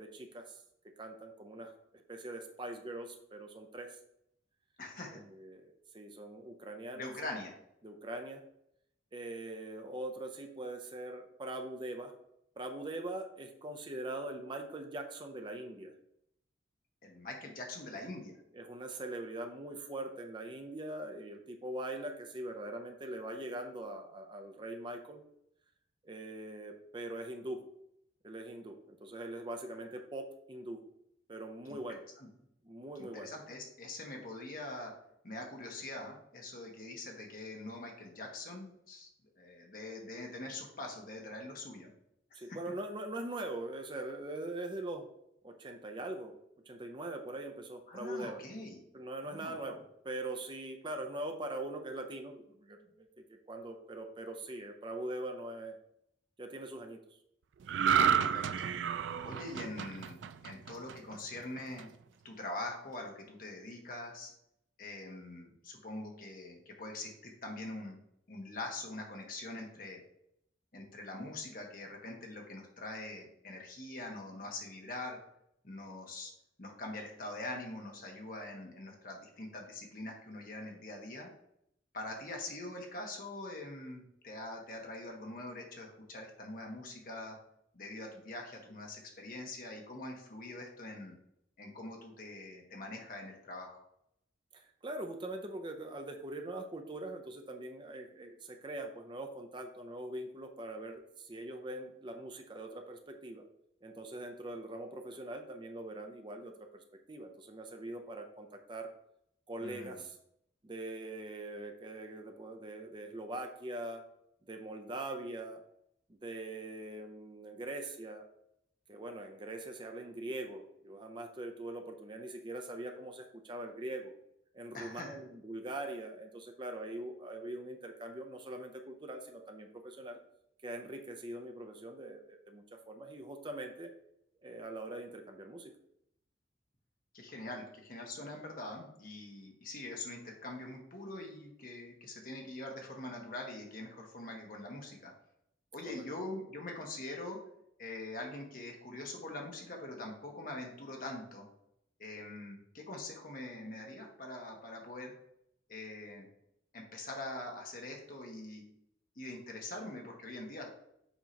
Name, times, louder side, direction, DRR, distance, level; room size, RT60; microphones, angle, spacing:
voice 1, 0.0-4.0 5.1-7.1 7.8-8.4 9.1-12.1 12.6-15.9 18.5-25.2 26.0-27.6 28.2-30.8 31.3-32.0 32.6-33.3 42.3-45.1 45.4-46.3 46.7-48.4 48.9-49.8 50.0-55.8 56.4-57.0 94.5-103.4 103.8-108.9 109.5-110.2 110.6-114.0 114.5-115.6 116.1-118.3 118.9-124.1 124.5-130.2 130.6-133.9 134.4-135.7 145.9-146.0, right 1 dB, 25° right, 5 dB, 0.5 m, -42 dB
voice 2, 4.8-5.2 6.9-7.5 17.0-18.4 31.7-32.3 33.0-34.9 35.2-41.9 42.3-42.6 47.9-48.8 49.2-49.5 57.9-58.7 59.2-61.9 62.2-64.3 64.8-68.0 68.3-70.0 70.7-75.2 75.6-76.3 76.6-81.3 81.9-87.4 87.7-91.2 91.6-93.8 109.6-110.0 124.7-125.2 137.1-145.1 145.7-147.4 147.8-151.4 152.0-155.1 155.7-156.3 156.7-158.6 159.1-160.6, left 2 dB, 50° left, 1 dB, 1.3 m, -44 dB
sound 1, 57.7-61.2 61.6-61.8, right 8 dB, 85° right, 0.3 m, -31 dB
7.1 x 3.0 x 5.1 m, 0.75 s
head